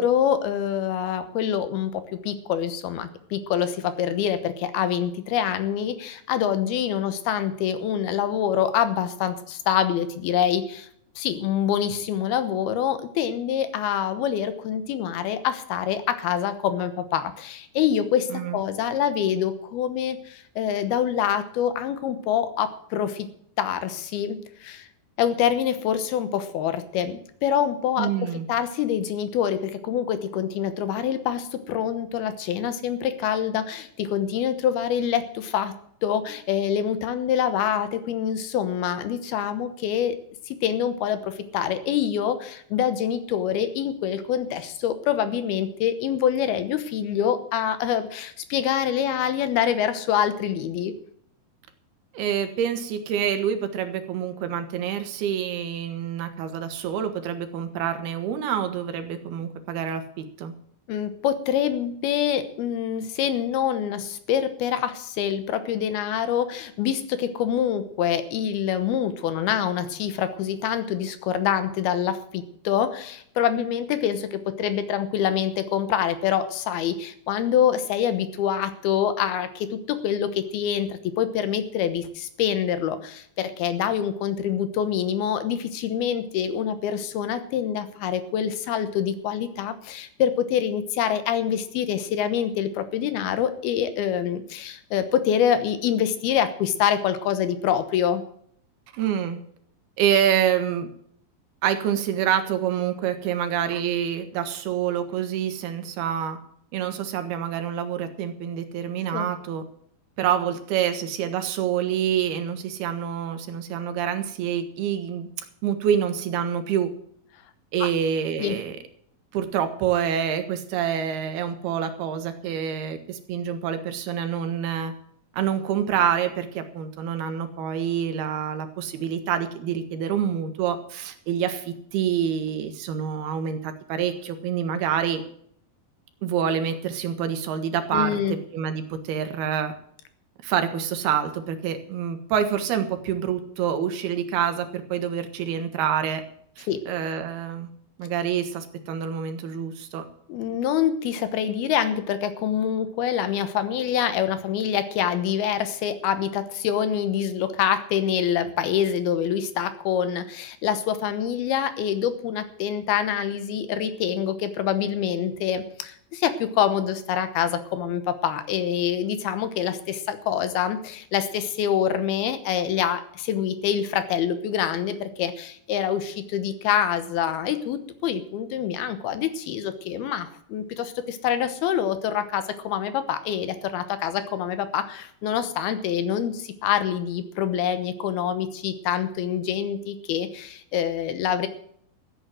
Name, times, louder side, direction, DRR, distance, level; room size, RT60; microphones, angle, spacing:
voice 1, 0.0-10.9 11.2-23.3 23.6-24.9 25.2-35.7 36.0-40.2 40.5-50.9 60.9-98.2 109.1-109.3 117.8-117.9 118.4-118.6 137.9-138.4 146.7-146.8 150.3-191.5, left 9 dB, 85° left, 11 dB, 3.1 m, -25 dB
voice 2, 18.3-18.6 28.0-28.5 52.1-60.5 98.9-99.4 100.0-100.9 101.6-106.4 106.7-109.6 110.2-115.3 115.6-116.9 117.7-118.8 119.3-124.9 125.3-135.2 136.2-139.7 140.4-146.2 146.6-147.7 148.0-150.1, right 9 dB, 85° right, 8 dB, 3.3 m, -27 dB
14.5 x 8.2 x 7.5 m, 0.65 s
omnidirectional pair, 4.4 m